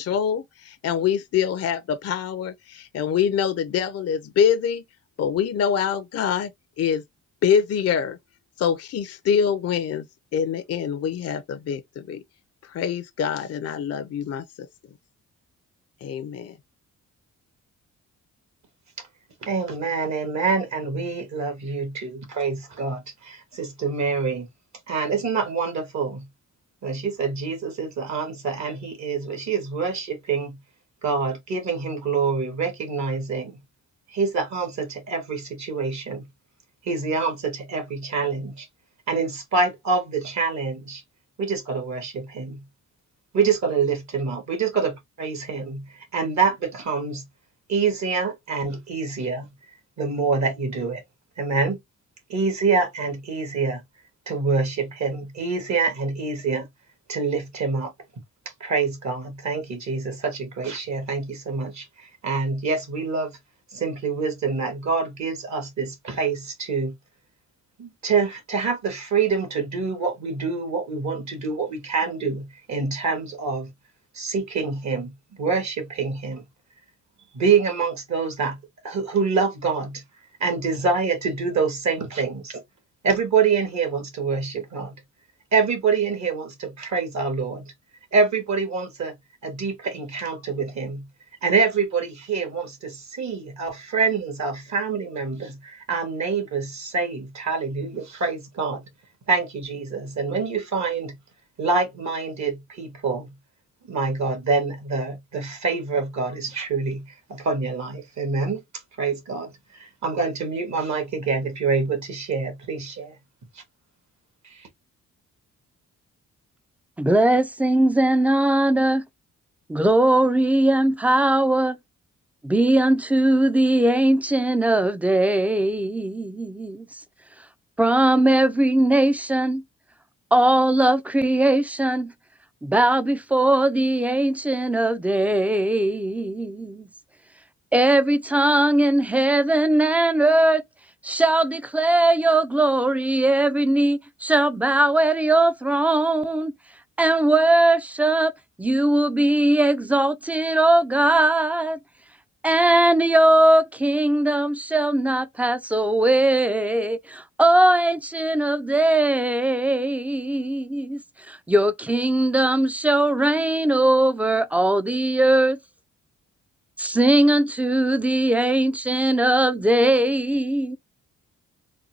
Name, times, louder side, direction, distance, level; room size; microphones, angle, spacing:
voice 1, 0.0-4.8 5.2-6.5 6.8-7.0 7.4-8.2 8.6-10.1 10.3-12.2 12.6-14.4 16.0-16.5, left 8 dB, 50° left, 0.5 m, -24 dB
voice 2, 19.4-24.5 24.9-26.3 26.8-30.6 31.0-33.6 34.1-36.3 36.8-38.7 39.1-41.0 41.4-42.6 43.3-47.2 47.7-49.5 50.0-51.0 51.4-51.8 52.3-53.8 54.3-56.7 57.1-57.9 58.6-63.4 63.7-66.9 67.8-73.7 74.1-75.1 75.4-76.4 77.3-78.6 78.8-80.0 80.4-82.6 83.0-84.9 85.5-87.7 88.1-89.1 89.4-91.1 91.4-98.8 99.3-101.2 101.6-103.3 103.9-108.6 109.0-109.5 109.8-113.1 114.5-114.7, right 4 dB, 65° right, 1.6 m, -26 dB
voice 3, 117.0-119.0 119.7-121.8 122.4-127.0 127.8-129.6 130.3-132.1 132.6-136.9 137.7-140.6 141.0-146.5 147.0-148.3 148.6-151.8 152.4-165.6 166.8-170.8, right 1 dB, 5° right, 0.3 m, -20 dB
4.0 x 2.2 x 2.7 m
cardioid pair, 80°, 31 cm